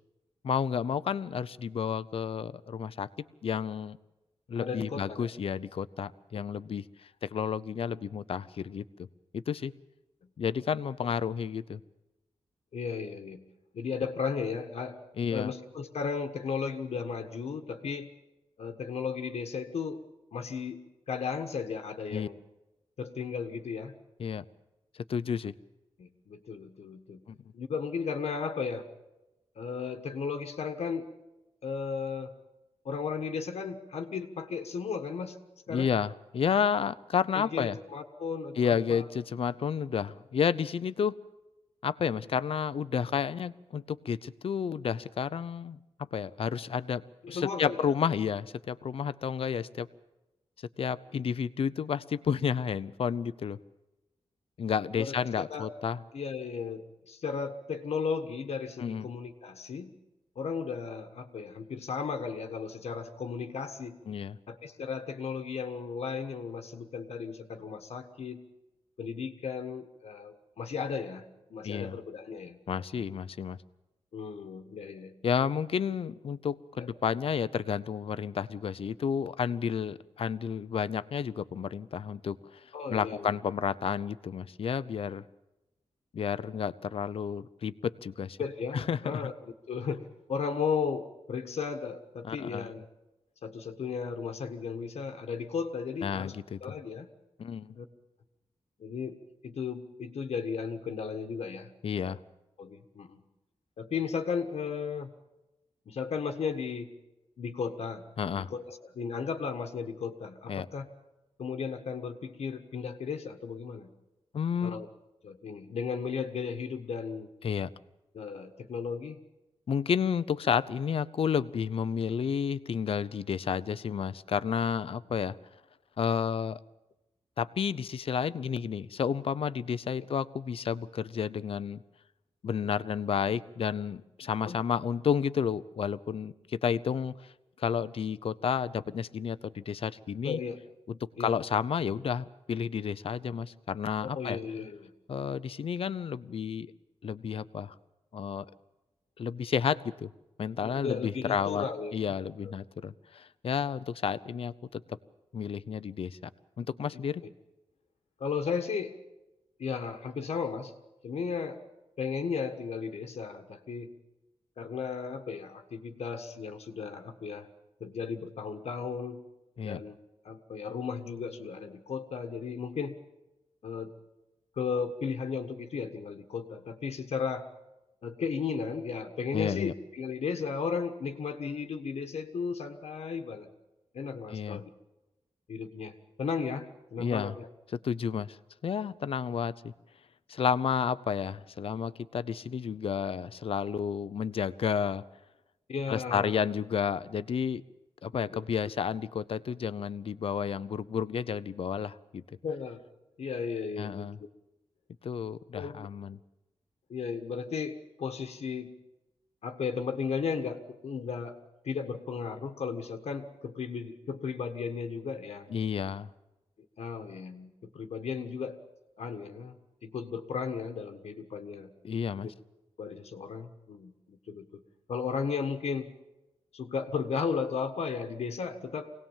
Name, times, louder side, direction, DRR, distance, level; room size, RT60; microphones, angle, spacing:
voice 1, 0.4-3.1 3.4-4.0 4.5-9.1 9.3-9.7 10.4-11.8 15.2-15.5 22.1-22.3 24.2-24.4 25.1-25.5 27.3-27.4 35.7-37.8 38.6-41.2 41.8-45.8 46.1-47.0 47.3-49.9 50.8-53.6 54.6-56.0 58.8-59.1 64.1-64.4 71.6-71.9 72.7-73.6 75.2-82.6 82.9-85.2 86.1-88.4 88.7-89.2 92.2-92.7 96.0-96.6 97.4-97.7 101.8-102.2 108.2-108.5 110.5-110.7 114.3-114.8 117.4-117.7 119.7-125.4 126.0-126.6 127.4-131.8 132.4-137.3 137.6-140.4 140.9-144.4 145.1-146.7 147.0-147.7 148.1-148.5 149.2-150.1 150.4-151.6 151.9-155.0 155.3-156.2 156.6-157.2 169.6-169.8 179.3-179.7 184.3-184.6 187.0-187.3 187.8-188.4 188.6-189.7 190.3-195.0 195.9-197.6 198.0-202.2 203.8-204.2 205.0-206.2 215.5-216.1 221.8-222.3, left 7 dB, 65° left, 15 dB, 0.7 m, -31 dB
voice 2, 4.6-5.3 11.0-11.1 12.7-13.4 13.7-15.0 15.3-18.1 18.6-20.0 20.3-22.4 23.0-23.9 26.0-27.2 27.5-28.9 29.5-31.1 31.6-32.4 32.8-35.4 35.7-35.9 37.3-39.1 47.2-47.9 55.0-55.7 56.1-59.9 60.3-64.0 64.5-68.4 69.0-71.2 71.5-72.6 72.9-73.0 74.1-75.1 76.8-76.9 82.7-83.4 88.4-92.9 93.4-96.3 96.6-97.1 97.7-97.8 98.8-99.2 99.4-102.2 102.6-103.2 103.8-105.1 105.8-106.9 107.4-108.0 108.3-110.9 111.4-113.9 114.6-114.9 115.2-117.3 118.1-119.2 134.5-134.6 140.2-140.6 141.2-141.4 144.0-144.9 150.6-152.1 158.2-159.0 159.6-160.7 161.0-161.6 162.0-163.9 164.6-167.5 167.8-169.2 169.6-169.9 170.2-173.0 173.6-173.9 174.6-177.5 178.0-183.5 183.9-184.7 185.5-187.5 195.7-196.4 198.3-198.4 202.4-202.8 203.2-204.1 205.5-205.9 206.9-208.8 209.4-211.4 211.6-215.5 216.8-218.6 219.0-219.5 219.8-221.7 222.8-224.6 224.9-225.9 226.5-228.9, left 6 dB, 85° left, 4 dB, 1.5 m, -35 dB
25.0 x 18.5 x 7.3 m, 0.98 s
wide cardioid pair, 175°, 11 cm